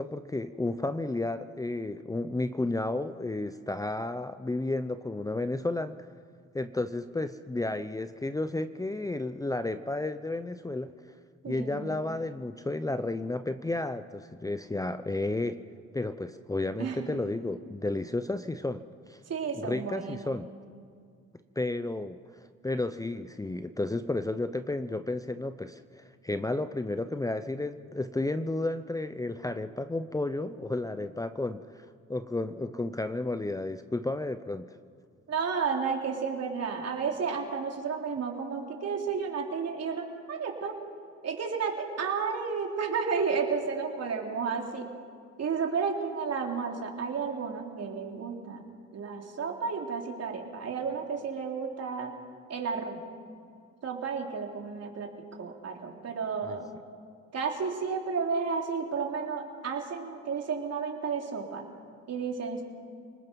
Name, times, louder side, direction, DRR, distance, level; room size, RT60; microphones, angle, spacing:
voice 1, 0.0-6.0 6.5-10.9 11.5-15.6 15.9-19.2 19.6-20.5 21.6-22.2 22.6-31.8 32.1-34.6 56.5-56.6, left 2 dB, 10° left, 11 dB, 0.7 m, -32 dB
voice 2, 11.4-12.0 16.8-17.2 19.3-20.3 35.3-40.8 41.2-44.8 45.4-48.6 48.9-52.1 52.5-53.0 53.8-55.1 55.4-56.7 57.3-61.6 62.1-62.6, right 5 dB, 55° right, 1 dB, 3.7 m, -32 dB
29.5 x 20.0 x 5.4 m, 2.2 s
cardioid pair, 90°, 30 cm